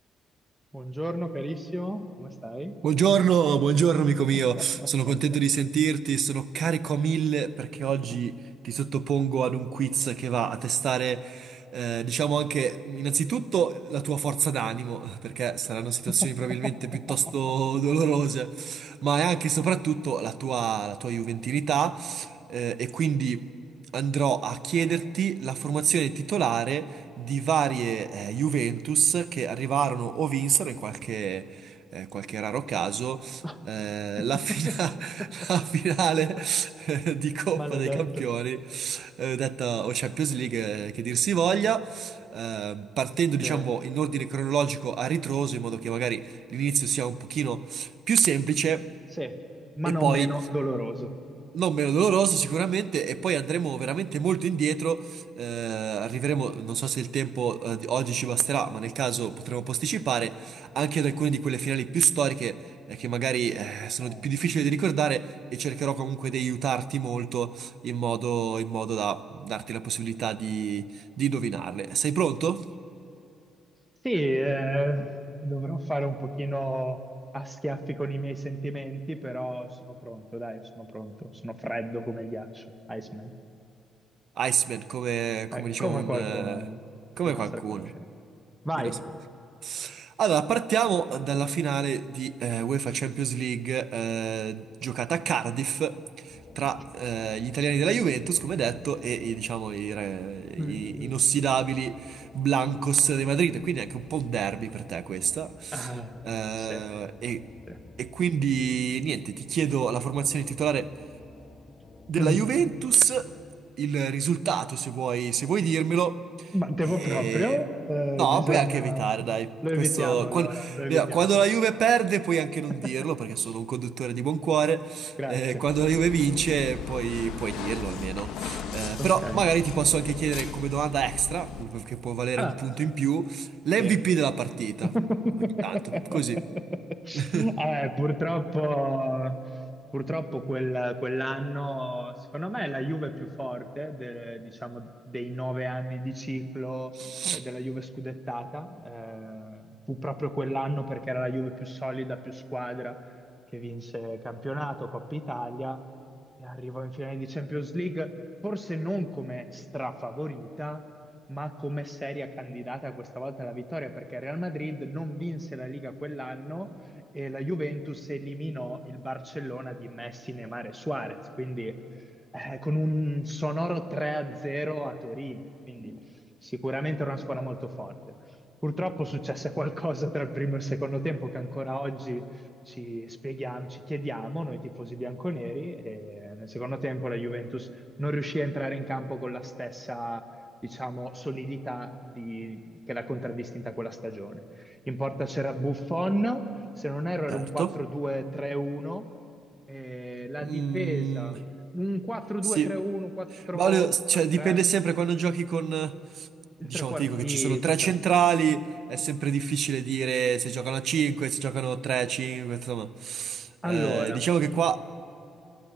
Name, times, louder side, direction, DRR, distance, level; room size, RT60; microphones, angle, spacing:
voice 1, 0.7-2.8 4.6-5.1 16.1-16.7 33.4-33.6 34.2-34.8 35.4-35.5 37.6-38.2 43.4-43.7 49.2-49.4 49.8-51.1 64.0-64.3 74.0-77.0 77.3-83.3 85.5-86.8 87.2-87.8 88.6-89.0 100.6-101.3 105.7-106.2 106.6-106.9 107.7-107.8 112.1-112.4 116.5-119.0 119.6-121.2 123.0-123.1 125.2-125.6 129.0-129.4 132.4-132.6 133.8-134.0 134.8-136.4 136.7-139.4 139.9-146.9 147.3-152.9 153.5-155.8 156.4-158.1 158.4-160.8 161.3-166.7 167.1-171.8 172.3-176.0 176.4-178.1 178.6-182.3 182.7-190.2 190.6-196.4 196.8-199.1 199.7-201.4 201.7-204.6 206.6-207.9 213.6-214.2, right 1 dB, 5° right, 9 dB, 1.3 m, -32 dB
voice 2, 2.8-8.4 8.6-23.4 23.9-33.4 33.7-48.8 49.9-50.3 51.5-62.6 62.9-72.6 84.4-86.6 87.2-87.9 88.7-89.0 89.6-105.9 106.2-107.4 108.0-110.9 112.1-113.3 113.8-116.5 116.8-117.6 118.2-119.5 119.8-134.9 135.6-135.8 136.1-136.4 137.1-137.5 147.0-147.5 197.3-197.7 200.4-201.3 202.5-202.7 203.5-206.3 206.6-214.8, right 8 dB, 65° right, 15 dB, 0.7 m, -27 dB
sound 1, 96.3-113.5, left 3 dB, 30° left, 1.5 m, -51 dB
sound 2, 125.7-131.6, left 7 dB, 90° left, 1.5 m, -37 dB
29.0 x 11.5 x 8.5 m, 2.8 s
cardioid pair, 90°, 0 cm